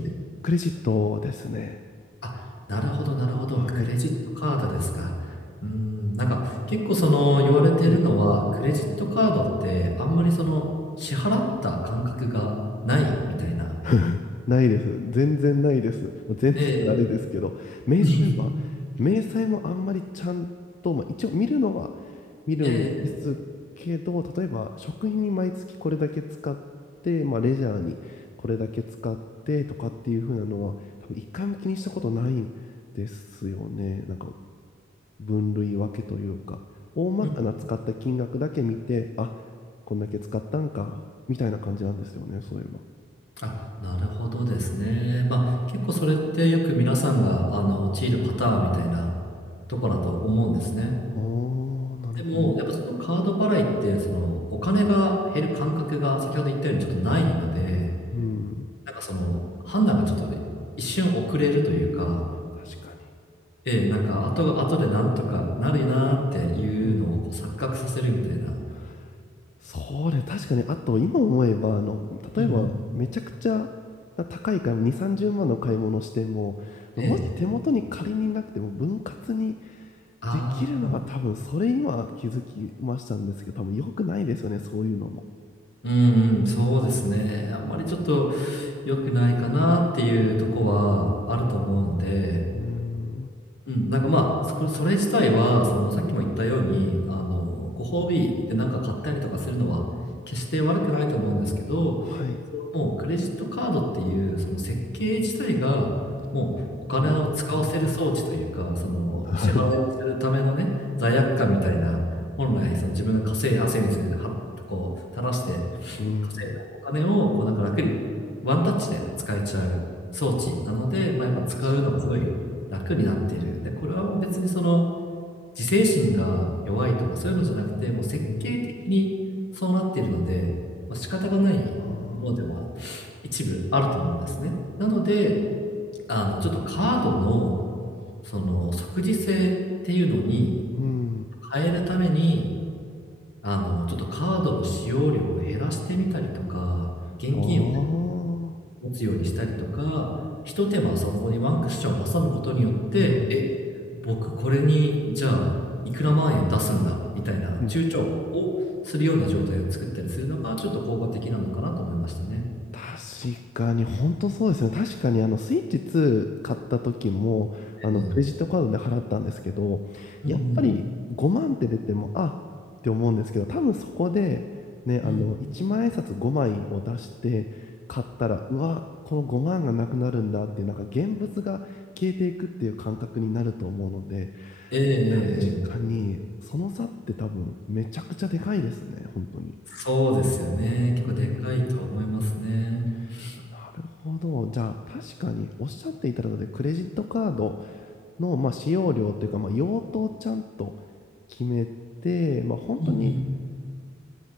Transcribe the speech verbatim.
クレジットですね。あ、なるほどなるほど。クレジットカードですか。うーん、なんか結構その言われてるのは、クレジットカードってあんまりその支払った感覚がないみたいな。ないです。全然ないです。全然あれでえすけど、明細は、明細もあんまりちゃんと、まあ、一応見るのは見るんでえ、すけど、例えば食費に毎月これだけ使って、まあ、レジャーにこれだけ使ってとかっていう風なのは、多分一回も気にしたことないんですよね。なんか分類分けというか、大まかな使った金額だけ見て、あ、こんだけ使ったんかみたいな感じなんですよね、そういえば。あ、なるほどですね。まあ、結構それってよく皆さんがあの陥るパターンみたいなところだと思うんですね。ああ、なるでほど。も、やっぱそのカード払いって、そのお金が減る感覚が先ほど言ったようにちょっとないので、うん、なんかその判断がちょっとね一瞬遅れるというか、確かええ、なんか後が後でなんとかなるなっていうのを錯覚させるみたいな。そうね、確かに。あと今思えば、あの例えばうん。めちゃくちゃ高い買い物、に、さんじゅうまんの買い物しても、もし手ええ。元に仮になくても分割にできるのは、多あ分それ今気づきましたんですけど、多分良くないですよね、そういうのも。あ、うんうん、そうですね。あんまりちょっと良くないかなっていうとこはあると思うんうーで、ん。うん、なんかまあ、そこそれ自体は、そのさっきも言ったように、あの、ご褒美でなんか買ったりとかするのは決して悪くないと思うんですけど、はい。そのもうクレジットカードっていうその設計自体が、もうお金を使わせる装置というか、その支払いをするためのね、罪悪感みたいな、本来その自分が稼いだ汗水ではこう垂らしてうん。稼いだお金をこうなんか楽にワンタッチで使えちゃう装置なので、まあ、やっぱ使うのがすごい楽になっている。で、これは別にその自制心が弱いとかそういうのじゃなくて、もう設計的にそうなっているので、まあ、仕方がないものでは一部あると思うんですね。なので、あのちょっとカードのその即時性っていうのにうん。変えるために、あのちょっとカードの使用量を減らしてみたりとか、現あ金をね持つようにしたりとか、ひと手間そこにワンクッション挟むことによって、え、僕これにじゃあいくら万円出すんだみたいなあ。うん。躊躇をするような状態を作ったりするのがちょっと効果的なのかなと思いましたね。確かに、本当そうですね。確かにあのスイッチツー買った時も、あのクレジットカードで払ったんですけど、うやっぱりんごまんって出ても、あって思うんですけど、多分そこで、ね、あのうんいちまん円札ごまいを出して買ったら、うわ、このごまんがなくなるんだっていう、なんか現物が消えていくっていう感覚になると思うので、え確かえええにその差って多分めちゃくちゃでかいですね、本当に。そうですよね。結構でかいと思いますね。なるほど。じゃあ確かにおっしゃっていたので、クレジットカードの、まあ、使用量というか、まあ、用途をちゃんと決めて、まあ、本当にうん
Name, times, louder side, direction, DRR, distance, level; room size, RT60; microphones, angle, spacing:
voice 1, 0.4-1.8 3.6-3.9 7.9-8.0 13.8-18.5 19.0-20.5 20.8-22.2 22.5-23.4 23.8-26.6 27.0-29.2 29.5-32.5 32.9-34.3 35.2-36.6 37.0-39.3 39.9-41.0 41.3-42.8 51.2-52.5 58.1-58.7 62.6-63.1 66.8-67.0 68.7-69.1 69.6-73.7 74.2-80.0 80.3-85.2 92.5-93.3 102.0-102.4 107.0-107.9 109.2-109.7 116.0-116.6 121.6-121.7 128.3-128.5 131.8-132.3 140.8-141.3 147.3-148.6 153.0-153.4 157.6-157.7 162.7-172.4 172.8-174.5 174.9-184.7 185.1-189.5 191.0-191.5 192.9-193.2 193.5-197.9 198.2-200.7 201.3-201.7 202.0-203.1, left 4 dB, 40° left, 9 dB, 0.3 m, -27 dB
voice 2, 2.2-5.3 5.6-10.6 11.0-12.5 12.8-13.1 13.4-13.7 16.6-16.9 18.0-18.3 22.6-22.9 43.4-43.5 43.8-45.6 45.8-49.1 49.7-50.9 52.2-57.9 58.9-59.3 59.6-60.4 60.8-62.2 63.6-68.5 72.4-72.7 77.0-77.2 80.2-81.0 85.8-92.4 93.7-99.8 100.3-102.0 102.5-105.9 106.3-110.7 111.0-112.0 112.4-114.3 114.7-116.0 116.4-116.5 116.8-117.9 118.4-119.8 120.1-122.3 122.7-124.8 125.5-128.6 128.8-129.1 129.5-130.5 130.9-131.7 132.2-134.5 134.8-135.3 136.1-137.5 138.2-139.5 139.8-140.5 141.4-142.4 143.4-146.9 147.2-147.7 148.8-150.1 150.6-153.4 154.0-155.5 155.8-158.5 158.8-159.6 159.9-162.4 167.9-168.1 170.2-170.6 175.0-175.2 184.7-185.6 189.7-192.8 193.1-193.4 202.8-203.1, equal, 60° left, 2 dB, 1.7 m, -24 dB
9.7 x 7.3 x 8.7 m, 2.4 s
head